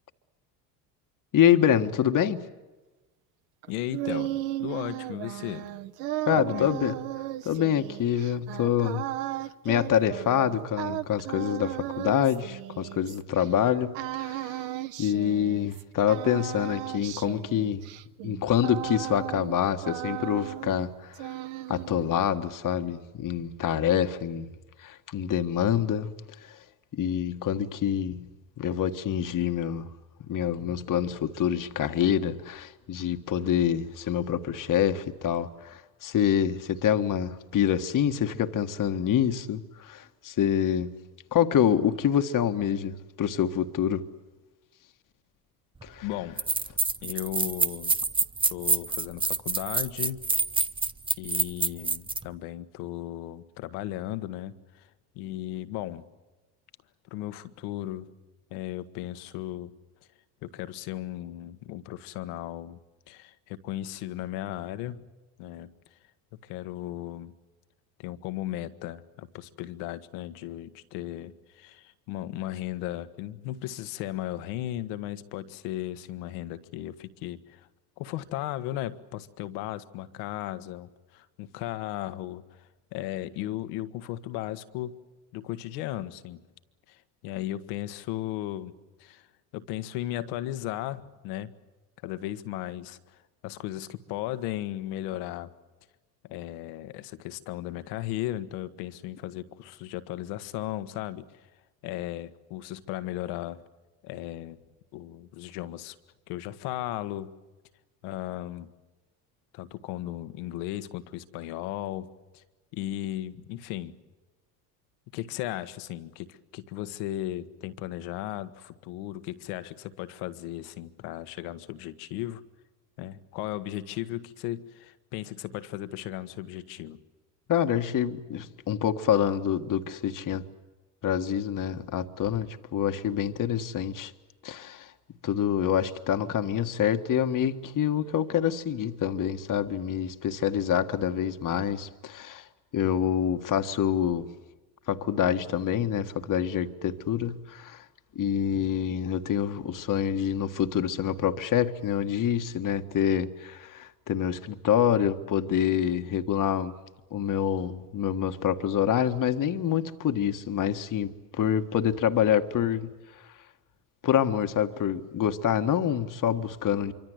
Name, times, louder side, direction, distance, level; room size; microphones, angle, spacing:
voice 1, 1.3-2.5 6.3-7.0 7.4-9.0 9.6-14.6 15.0-17.8 18.2-21.3 21.7-24.5 24.8-26.1 26.4-26.6 26.9-28.3 28.6-29.9 30.2-41.0 41.3-44.1 45.8-46.0 127.5-130.4 131.0-134.1 134.4-134.9 135.2-142.5 142.7-144.3 144.9-147.8 148.1-156.7 157.1-163.2 164.0-166.9, left 9 dB, 45° left, 1.6 m, -26 dB
sound 1, 3.6-13.5 13.9-15.8 16.1-19.6 19.8-20.9 21.1-22.1, right 14 dB, 65° right, 1.1 m, -35 dB
voice 2, 3.7-5.7 6.3-6.8 46.0-46.4 47.0-47.9 48.5-50.2 51.2-56.0 57.1-58.1 58.5-59.7 60.4-62.8 63.1-65.0 65.4-66.0 66.4-67.3 68.0-77.7 78.0-85.0 85.3-86.4 86.9-88.7 89.0-91.5 92.0-95.5 96.2-101.5 101.8-103.6 104.0-104.6 104.9-106.0 106.3-107.3 108.0-108.7 109.5-112.4 112.7-113.9 115.1-122.4 123.0-127.0, left 14 dB, 75° left, 1.6 m, -36 dB
sound 2, 45.8-45.9 46.4-52.2, right 3 dB, 10° right, 0.8 m, -27 dB
26.0 x 24.5 x 8.0 m
hypercardioid pair, 75°, 46 cm